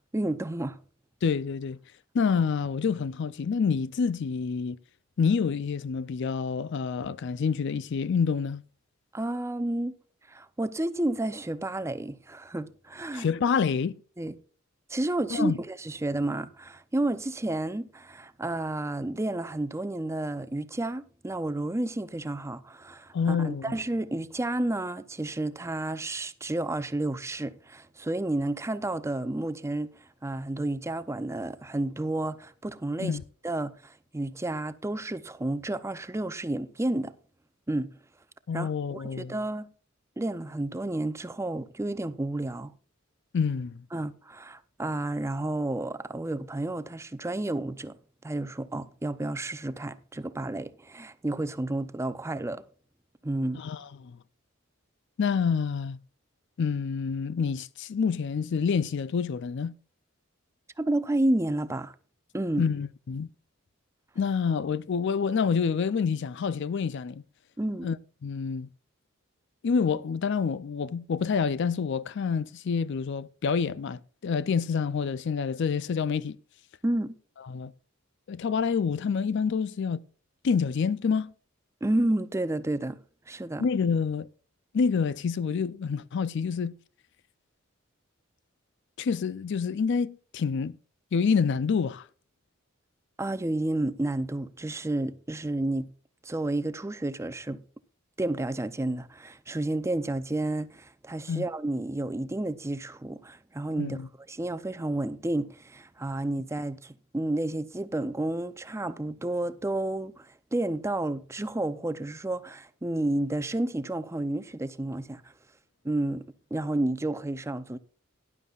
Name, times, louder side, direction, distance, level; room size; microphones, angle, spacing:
voice 1, 0.1-0.8 9.1-9.9 10.3-13.3 14.2-14.4 14.9-29.9 30.2-33.2 33.4-37.1 37.7-37.9 38.5-39.7 40.2-42.7 43.9-47.9 48.2-52.6 53.2-53.6 60.8-61.9 62.3-62.7 67.6-67.9 76.8-77.1 81.8-83.0 83.3-83.7 93.2-95.9 96.3-97.6 98.2-104.0 104.3-115.2 115.8-116.3 116.5-117.8, right 1 dB, 15° right, 0.5 m, -31 dB
voice 2, 1.2-1.8 2.1-4.8 5.2-8.6 13.1-13.9 15.3-15.6 23.1-23.7 33.0-33.2 38.5-39.4 43.3-43.8 53.5-54.2 55.2-56.0 56.6-59.7 62.6-63.3 64.2-67.2 67.8-68.0 68.2-68.7 69.6-76.4 77.5-77.7 78.3-80.0 80.4-81.3 83.6-84.3 84.7-86.7 89.0-90.8 91.1-92.1 101.3-101.5 103.8-104.1, left 6 dB, 60° left, 0.4 m, -27 dB
18.0 x 11.0 x 2.4 m
head